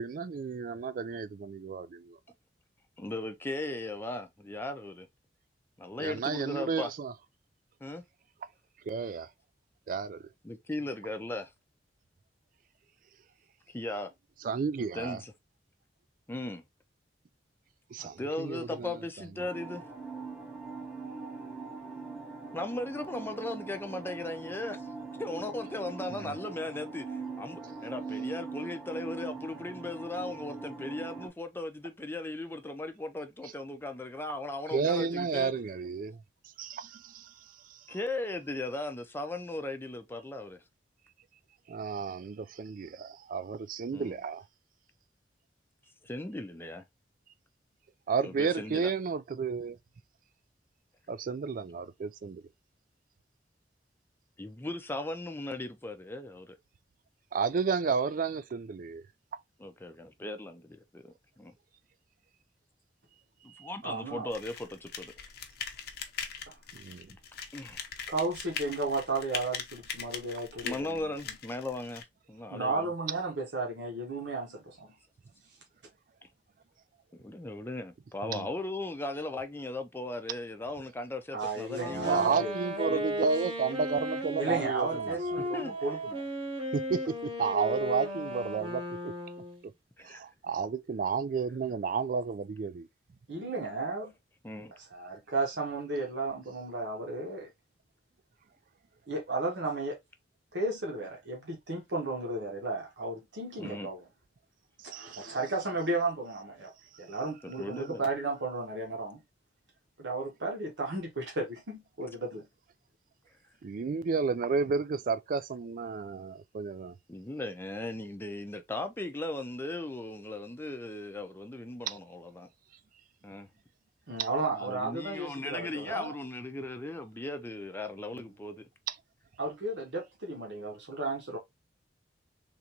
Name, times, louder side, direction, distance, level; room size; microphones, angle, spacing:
voice 1, 0.0-2.2 6.0-7.1 8.9-9.3 9.9-10.2 14.4-15.2 17.9-19.0 26.2-26.3 34.7-36.2 36.6-37.3 41.7-44.4 48.1-49.8 51.1-52.4 57.3-59.1 63.5-63.7 66.7-67.1 78.2-78.5 82.0-85.4 86.7-89.1 90.0-92.9 104.9-105.4 113.6-116.9 121.9-122.0 124.2-124.3 128.9-129.0, right 5 dB, 50° right, 0.3 m, -32 dB
voice 2, 3.0-5.1 5.8-6.9 7.8-8.0 10.4-11.5 13.7-14.1 14.9-15.3 16.3-16.6 18.0-19.8 22.5-24.9 25.2-35.5 37.9-40.6 43.9-44.2 46.0-46.8 48.2-48.9 54.4-56.6 59.6-61.5 63.4-65.1 67.5-67.9 70.6-72.0 72.3-72.9 77.2-82.2 82.9-83.0 85.5-85.8 90.0-90.2 94.4-94.7 103.6-103.9 107.4-108.1 117.1-122.5 123.2-123.5 124.5-128.7, left 2 dB, 15° left, 0.5 m, -37 dB
sound 1, 19.4-31.3, right 4 dB, 5° right, 1.0 m, -42 dB
voice 3, 63.8-64.3 66.5-66.6 68.1-71.1 72.5-74.9 81.3-82.5 84.4-86.3 93.3-94.1 94.9-97.5 99.1-100.0 100.5-104.1 104.8-106.7 107.0-109.2 110.0-112.5 124.1-126.1 128.1-128.2 129.4-131.4, right 2 dB, 80° right, 1.1 m, -34 dB
sound 2, 64.3-72.0, left 6 dB, 60° left, 0.6 m, -41 dB
Wind instrument woodwind instrument, 81.7-89.6, equal, 30° right, 1.1 m, -35 dB
3.4 x 2.6 x 2.8 m
head